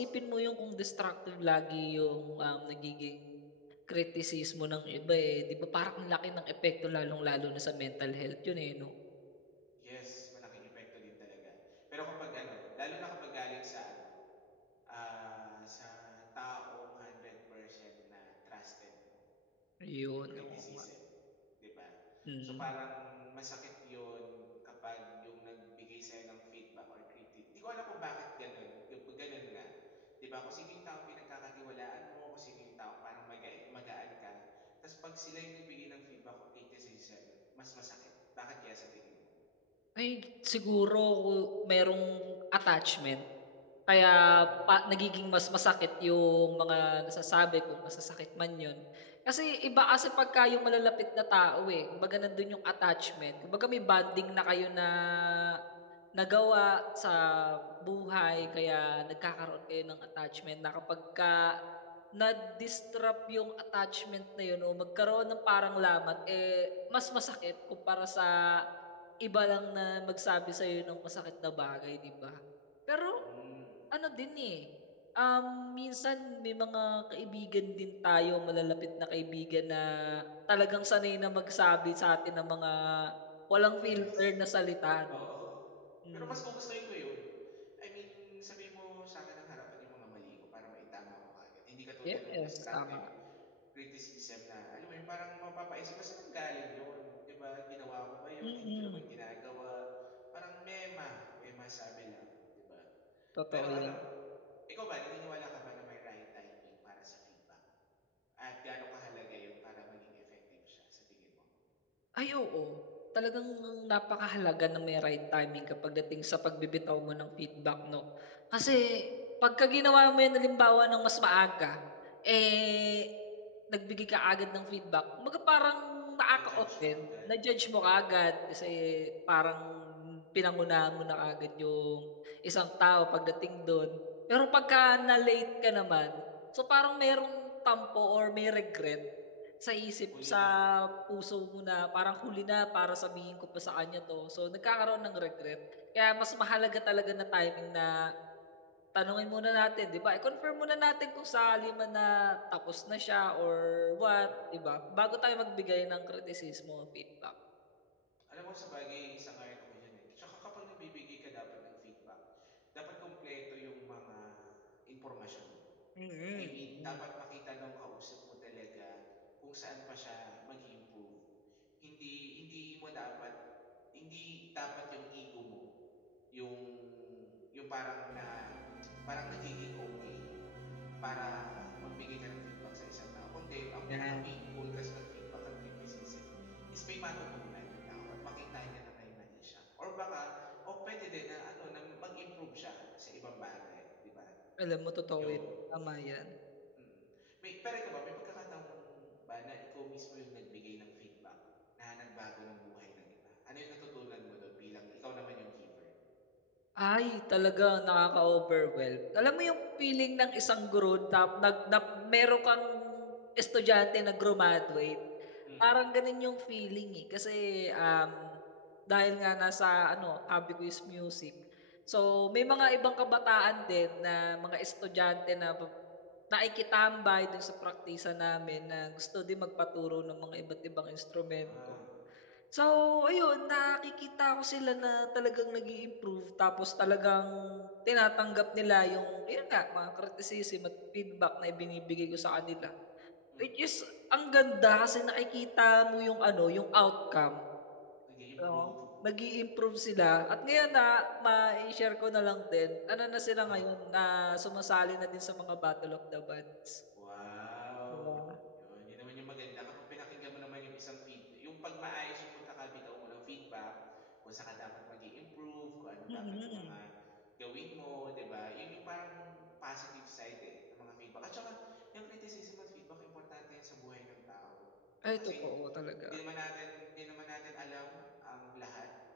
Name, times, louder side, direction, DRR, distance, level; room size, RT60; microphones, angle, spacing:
voice 1, 0.0-3.4 3.9-8.9 19.8-20.6 22.3-22.6 40.0-43.2 43.9-45.7 46.0-55.6 56.1-61.6 62.1-68.7 69.2-72.4 72.9-73.2 73.9-74.7 75.2-83.1 83.5-85.2 86.0-86.1 92.0-93.0 98.4-99.0 103.5-103.9 112.2-112.8 113.1-119.1 119.4-121.8 122.2-123.1 123.7-127.0 127.3-134.0 134.3-136.2 136.5-139.0 139.6-145.6 145.9-148.1 148.9-157.3 166.0-166.5 183.9-184.2 194.6-195.4 195.7-196.3 206.8-215.0 215.6-218.3 218.9-221.3 221.9-225.7 226.3-229.5 229.7-231.8 232.5-240.7 240.9-242.7 243.4-247.4 248.4-248.7 249.0-256.4 256.7-256.8 258.0-258.3 266.1-266.7 275.0-276.1, left 5 dB, 85° left, 13 dB, 0.6 m, -31 dB
voice 2, 9.8-14.1 14.9-19.2 20.1-21.1 21.6-38.1 38.4-39.3 44.5-44.7 58.4-58.6 73.1-73.8 83.8-84.3 85.1-85.6 86.1-93.4 93.7-102.3 102.5-102.8 103.2-104.0 104.7-107.6 108.4-111.4 126.3-127.3 140.1-140.6 144.5-144.6 154.2-154.4 158.3-165.6 166.3-169.0 169.4-171.2 171.5-173.3 173.9-175.7 176.3-178.6 179.1-180.7 181.0-194.3 195.2-195.6 196.8-201.3 201.8-205.9 215.4-215.7 231.2-231.9 243.3-243.6 248.1-248.9 253.4-253.7 256.9-258.3 258.6-274.7 275.0-275.5 276.0-278.9, left 1 dB, 15° left, -6 dB, 3.0 m, -50 dB
sound 1, 178.1-188.8, right 1 dB, 40° right, 1.3 m, -51 dB
29.0 x 11.5 x 2.9 m, 2.7 s
head